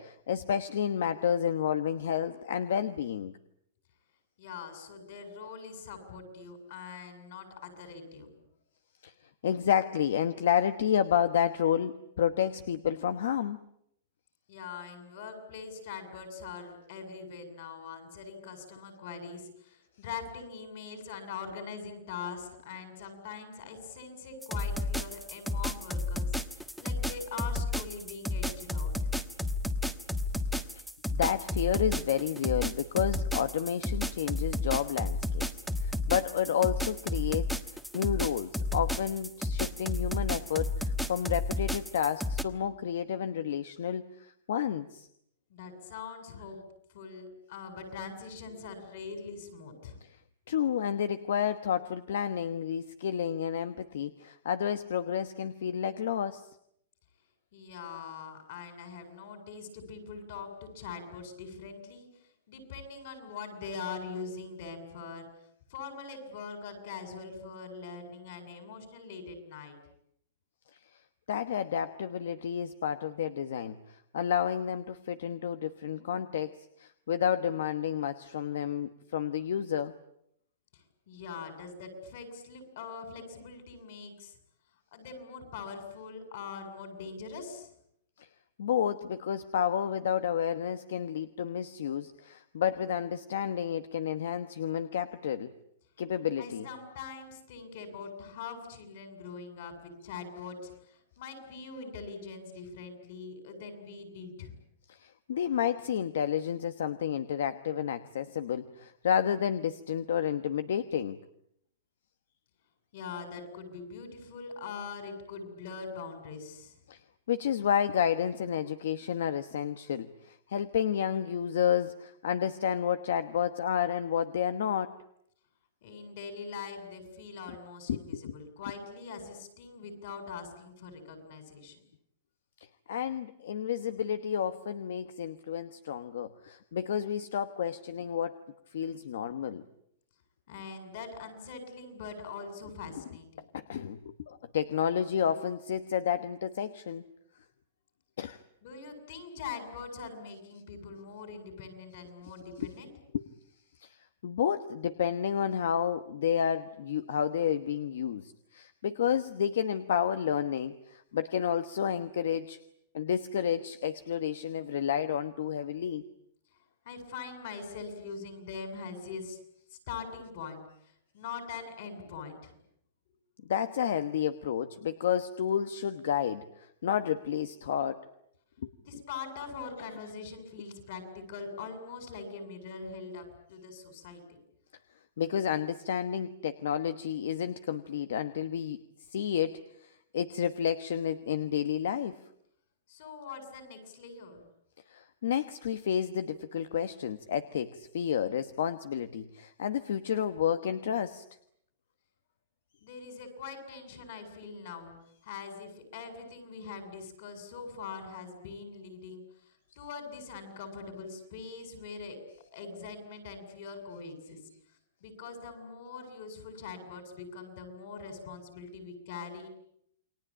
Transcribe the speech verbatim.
especially in matters involving health and well being. Yeah, so their role is supportive and not authoritative. Exactly, and clarity about that role protects people from harm. Yeah, in workplace, chatbots are everywhere now, answering customer queries, drafting emails, and organizing tasks. And sometimes I sense a quiet fear among workers, like they are slowly being edged out. That fear is very real because automation changes job landscapes, but it also creates new roles, often shifting human effort from repetitive tasks to more creative and relational ones. That sounds hopeful, uh, but transitions are rarely smooth. True, and they require thoughtful planning, reskilling, and empathy, otherwise, progress can feel like loss. Yeah, and I have noticed people talk to chatbots differently depending on what they are using them for. Formal at work or casual for learning and emotional late at night. That adaptability is part of their design, allowing them to fit into different contexts without demanding much from them from the user. Yeah, does that flexi- uh, flexibility makes uh, them more powerful or more dangerous? Both, because power without awareness can lead to misuse, but with understanding, it can enhance human capital I capability. sometimes think about how children growing up with chatbots might view intelligence differently than we did. They might see intelligence as something interactive and accessible rather than distant or intimidating. Yeah, that could be beautiful or it could blur boundaries. Which is why guidance and education are essential, helping young users understand what chatbots are and what they are not. In daily life, they feel almost invisible, quietly assisting without asking for recognition. And invisibility often makes influence stronger because we stop questioning what feels normal. And that unsettling but also fascinating. Technology often sits at that intersection. Do you think chatbots are making people more independent and more dependent? Both depending on how they are u- how they are being used because they can empower learning but can also encourage and discourage exploration if relied on too heavily. I find myself using them as a s- starting point, not an end point. That's a healthy approach because tools should guide, not replace thought. This part of our conversation feels practical, almost like a mirror held up to the society. Because understanding technology isn't complete until we see it its reflection in in daily life. So, what's the next layer? Next, we face the difficult questions ethics, fear, responsibility, and the future of work and trust. There is a quiet tension I feel now, as if everything we have discussed so far has been leading toward this uncomfortable space where e- excitement and fear coexist. Because the more useful chatbots become, the more responsibility we carry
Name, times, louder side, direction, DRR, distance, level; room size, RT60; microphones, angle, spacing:
voice 1, 0.0-3.3 9.0-9.1 9.4-13.6 30.7-30.8 31.1-35.4 35.8-37.6 37.9-45.1 50.1-50.2 50.5-56.5 71.3-79.9 88.2-88.3 88.6-95.5 96.0-96.7 104.9-111.2 116.9-117.0 117.3-124.9 127.9-128.3 132.9-138.4 138.7-139.6 143.5-147.0 148.2-148.4 152.6-152.7 153.1-153.3 153.8-154.0 154.2-162.6 162.9-166.0 173.4-178.1 178.6-178.7 185.2-188.8 189.1-192.2 194.9-201.2, left 9 dB, 80° left, 11 dB, 1.2 m, -30 dB
voice 2, 4.4-8.3 14.5-29.1 45.5-46.6 46.9-50.0 57.5-62.1 62.5-65.3 65.7-69.7 80.7-84.4 84.9-87.7 96.4-104.5 112.9-116.8 125.8-131.8 140.5-143.4 148.6-152.9 166.8-169.4 169.7-172.6 178.8-184.4 192.9-194.5 202.8-204.9 205.2-212.2 212.5-214.4 214.7-219.5, left 5 dB, 60° left, 7 dB, 7.8 m, -42 dB
sound 1, 24.4-42.4, left 2 dB, ahead, 1.2 m, -32 dB
29.0 x 22.5 x 8.7 m, 0.73 s
supercardioid pair, 160°, 0 cm